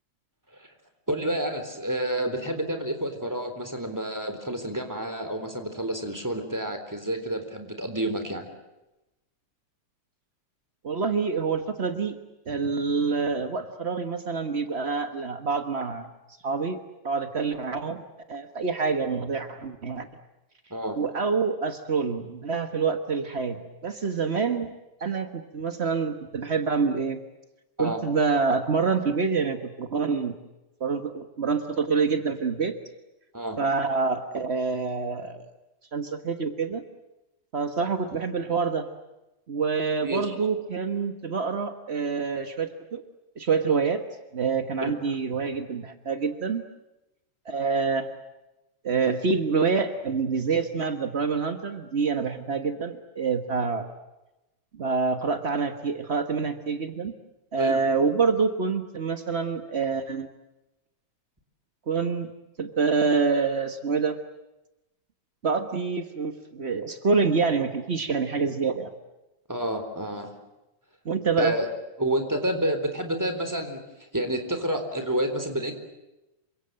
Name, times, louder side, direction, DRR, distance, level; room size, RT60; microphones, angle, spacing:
voice 1, 1.1-8.5 20.7-21.0 27.8-28.0 33.3-33.6 40.0-40.3 44.8-44.9 57.6-57.8 69.5-70.3 71.4-71.7 72.0-73.8 74.1-75.7, right 1 dB, 5° right, 7 dB, 3.6 m, -29 dB
voice 2, 10.8-12.2 12.5-16.1 16.4-16.8 17.0-18.0 18.3-20.1 20.9-24.7 25.0-27.2 27.8-30.3 30.8-32.8 33.6-35.4 35.9-36.8 37.5-38.9 39.5-43.0 43.4-44.0 44.3-46.6 47.4-48.1 48.8-53.9 54.7-57.1 57.5-60.3 61.9-62.3 62.6-64.2 65.4-68.9 71.0-71.5, right 5 dB, 55° right, 8 dB, 0.6 m, -26 dB
28.0 x 25.0 x 7.7 m, 0.97 s
omnidirectional pair, 3.5 m